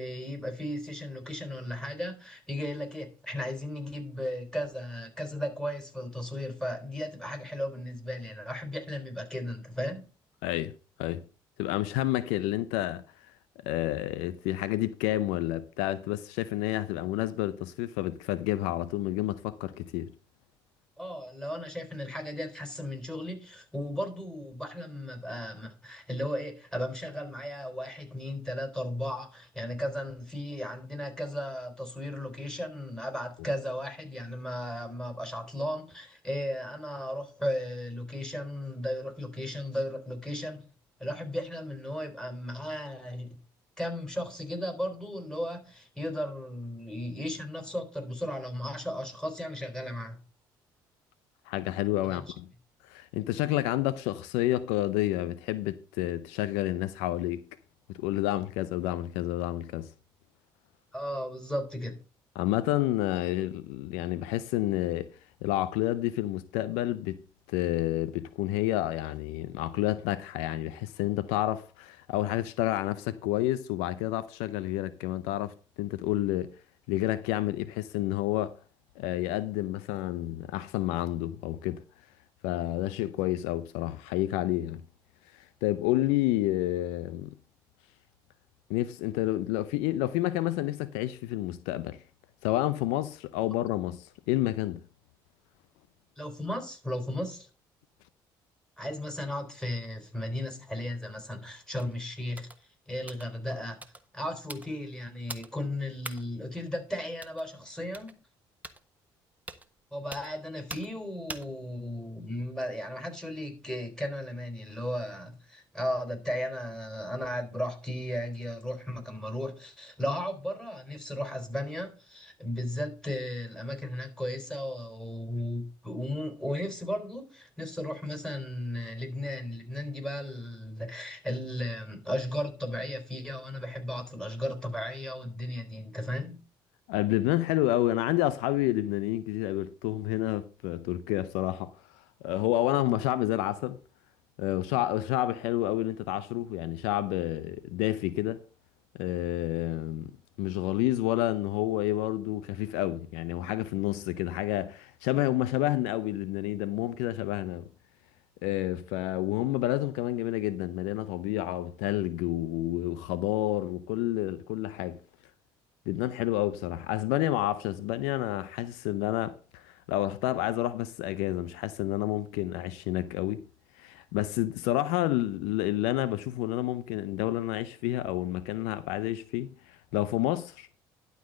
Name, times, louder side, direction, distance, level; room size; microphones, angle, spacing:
voice 1, 0.0-10.1 21.0-40.7 41.0-43.4 43.8-50.2 52.0-52.3 60.9-62.0 96.2-97.5 98.8-102.5 102.9-108.1 109.9-136.4, left 1 dB, 5° left, 3.8 m, -35 dB
voice 2, 10.4-10.7 11.0-11.2 11.6-13.0 13.6-20.1 51.5-52.5 52.9-57.4 57.9-59.9 62.4-65.1 65.4-67.2 67.5-76.5 76.9-78.6 79.0-81.8 82.4-84.8 85.3-87.3 88.7-92.0 92.4-94.8 136.9-141.7 142.2-143.8 144.4-148.4 149.0-150.1 150.4-157.7 158.4-165.0 165.9-173.4 173.8-180.7, left 15 dB, 80° left, 0.5 m, -29 dB
sound 1, 101.8-101.9 102.4-102.6 103.1-103.3 103.8-104.1 104.5-104.7 105.3-105.5 106.0-106.2 107.2-107.4 107.9-108.1 108.6-108.8 109.5-109.7 110.1-110.3 110.7-110.9 111.3-111.5 112.0-112.4, right 2 dB, 15° right, 1.2 m, -42 dB
11.5 x 4.0 x 6.3 m
hypercardioid pair, 60°, 11 cm